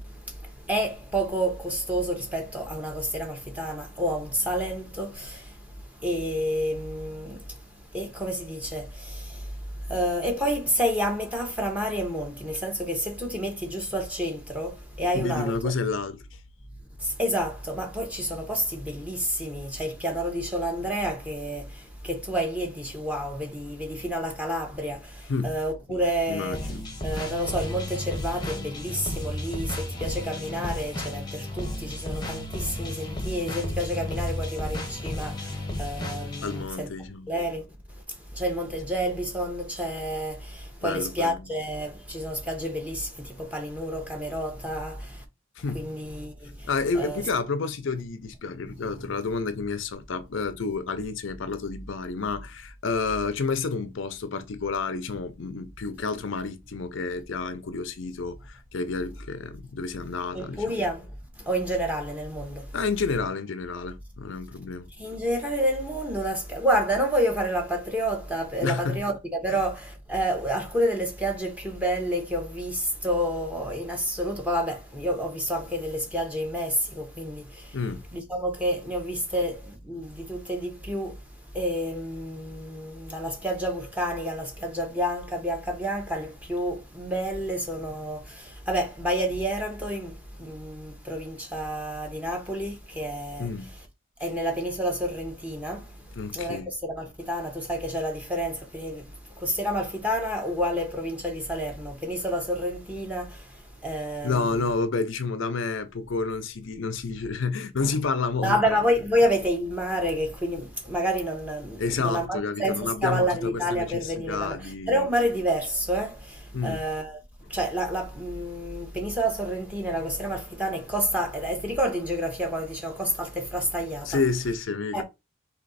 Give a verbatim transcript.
è poco costoso rispetto a una costiera amalfitana o a un Salento e, e come si dice? Eh, e poi sei a metà fra mari e monti, nel senso che se tu ti metti giusto al centro e hai Vedi una cosa un'auto, e l'altra. s- esatto, ma poi ci sono posti bellissimi, c'è il pianoro di Ciolandrea che, che tu vai lì e dici wow, vedi, vedi fino alla Calabria. Mm, Eh, oppure immagino. eh, non lo so, il Monte Cervati è bellissimo lì, se ti piace camminare ce n'è per tutti, ci sono tantissimi sentieri, se ti piace camminare puoi arrivare in cima Al ehm, monte, senza diciamo. problemi. C'è il Monte Gelbison, c'è poi le Bello, bello. spiagge, ci sono spiagge bellissime tipo Palinuro, Camerota, quindi Ah, e, e più eh, che a sì. proposito di, di spiagge, più che altro la domanda che mi è sorta, eh, tu all'inizio mi hai parlato di Bari, ma eh, c'è mai stato un posto particolare, diciamo, mh, più che altro marittimo che ti ha incuriosito, che hai via- che- dove sei andata, In diciamo? Puglia o in generale nel mondo? Ah, in generale, in generale, non è un problema. In generale nel mondo, una spia- guarda, non voglio fare la patriotta, la patriottica, però eh, alcune delle spiagge più belle che ho visto in assoluto, poi vabbè, io ho visto anche delle spiagge in Messico, quindi Mm, diciamo che ne ho viste mh, di tutte e di più, ehm, dalla spiaggia vulcanica alla spiaggia bianca, bianca, bianca, le più belle sono, vabbè, Baia di Eranto in, in provincia di Napoli, che è, mm, è nella penisola sorrentina, ok. non è costiera amalfitana, tu sai che c'è la differenza, quindi costiera amalfitana uguale provincia di Salerno, penisola sorrentina, No, ehm, no, vabbè, diciamo da me poco non si, di- non si dice, non si parla no, vabbè, molto. ma voi, voi avete il mare che quindi magari non, non ha Esatto, mai capito? senso Non abbiamo scavallare tutta questa l'Italia per venire da necessità noi. Però è di... un mare diverso, eh? Mm, Eh, cioè la, la, mh, penisola sorrentina e la costiera amalfitana è costa, eh, ti ricordi in geografia quando dicevo costa alta e frastagliata? sì, sì, sì, mi Eh, ricordo.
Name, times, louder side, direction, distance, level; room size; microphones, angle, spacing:
voice 1, 0.3-5.6 6.0-7.6 7.9-9.5 9.9-15.5 17.0-26.7 27.0-36.9 37.3-37.7 38.3-45.2 45.7-46.7 47.0-47.2 49.0-49.1 60.3-61.0 61.4-62.7 65.0-77.8 78.1-81.2 81.5-93.5 94.2-95.9 96.3-99.1 99.4-104.6 108.4-117.2 117.5-124.2 124.9-125.0, equal, 5° right, 1.0 m, -29 dB
voice 2, 15.1-16.4 25.3-25.6 25.9-26.0 26.3-26.8 31.9-32.0 36.4-37.3 40.8-41.5 45.6-45.9 46.7-60.9 62.7-64.9 68.6-69.1 69.5-69.6 77.7-78.0 93.4-93.7 96.1-96.7 104.2-108.8 111.8-115.1 116.5-116.8 124.0-125.0, left 4 dB, 60° left, 0.5 m, -30 dB
sound 1, 26.5-36.6, left 1 dB, 20° left, 0.9 m, -33 dB
4.1 x 2.8 x 4.1 m
head